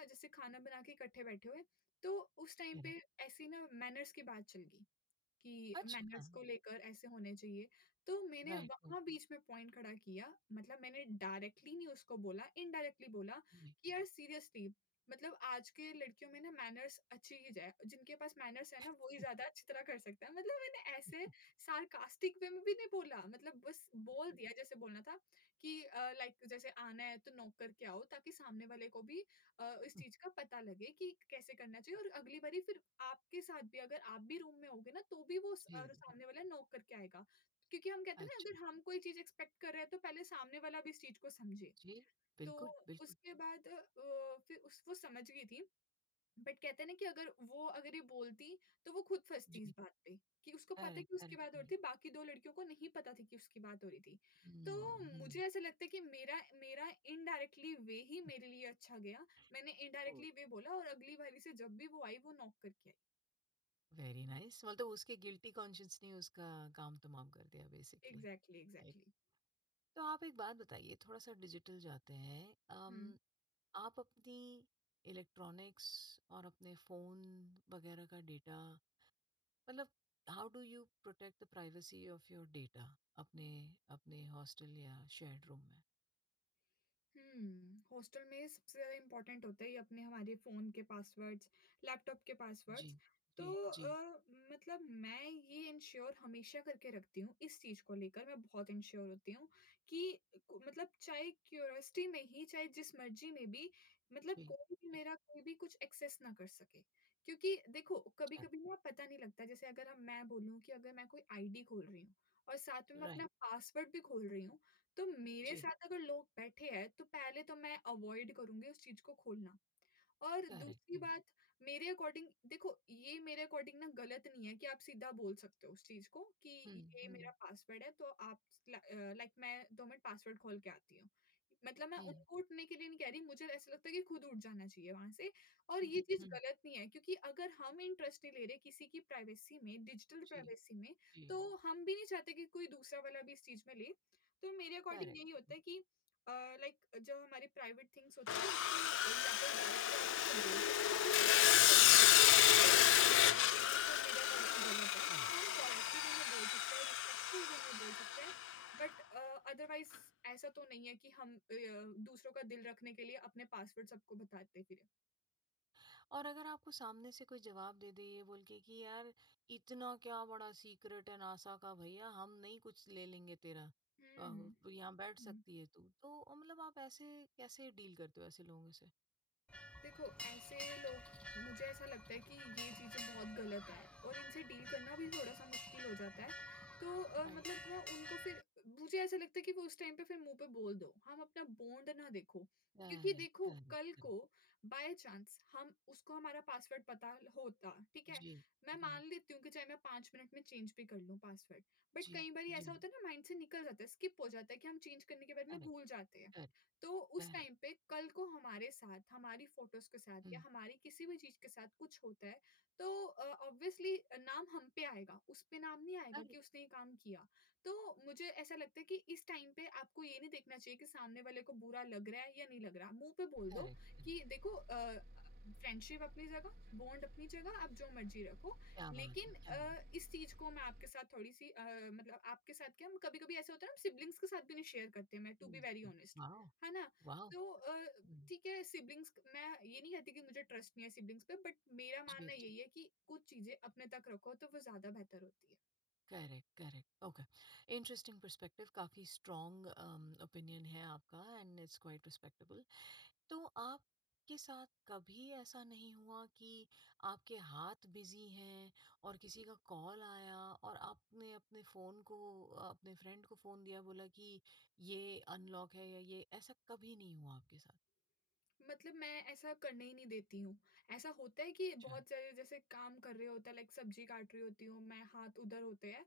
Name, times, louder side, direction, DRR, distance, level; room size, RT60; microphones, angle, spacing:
voice 1, 0.0-1.7 2.0-4.8 5.4-14.7 15.1-21.3 21.7-37.4 37.7-41.7 42.5-45.7 46.4-50.2 50.4-62.7 68.0-69.0 72.9-73.1 87.1-92.8 93.4-100.2 100.5-106.8 107.2-112.1 112.5-119.6 119.9-121.2 121.6-126.7 126.9-128.4 128.7-131.1 131.6-144.0 144.4-145.8 146.3-164.9 174.0-174.5 175.2-175.4 179.8-181.0 181.3-192.5 192.9-198.2 198.6-201.6 201.9-206.3 206.8-223.7 224.1-225.0 225.4-236.1 236.6-236.9 237.3-245.3 268.6-276.0, left 3 dB, 40° left, 1.7 m, -49 dB
voice 2, 5.7-6.4 8.4-9.0 13.5-13.7 18.8-18.9 19.2-19.3 21.2-21.3 29.9-30.0 35.7-36.0 38.2-38.3 41.8-42.0 42.4-43.0 49.5-49.7 50.8-51.7 54.4-55.4 59.4-59.5 60.1-60.2 63.9-68.3 68.8-69.0 70.0-73.2 73.7-74.7 75.0-79.1 79.7-79.9 80.3-85.8 92.7-93.0 93.4-93.9 104.4-104.5 108.4-108.5 112.9-113.2 115.4-115.7 120.5-121.1 126.6-127.3 132.0-132.2 135.8-136.4 140.3-140.5 141.1-141.3 144.9-145.2 151.8-152.1 155.1-155.3 165.7-173.7 174.2-178.9 187.2-187.4 192.7-193.7 194.0-194.1 198.1-198.4 198.8-199.0 202.0-202.8 205.5-205.7 206.3-206.5 207.2-207.4 210.2-210.4 216.1-216.4 223.5-224.1 228.8-229.7 235.4-236.5 237.0-237.3 238.0-238.3 242.1-242.3 246.1-253.8 254.3-267.7 271.9-272.0, right 2 dB, 20° right, 4.4 m, -53 dB
Sawing, 148.3-158.5, left 13 dB, 55° left, 0.5 m, -31 dB
sound 1, 179.5-188.4, left 1 dB, 5° left, 0.9 m, -52 dB
Bus, 223.4-230.9, equal, 45° right, 4.3 m, -57 dB
open air
head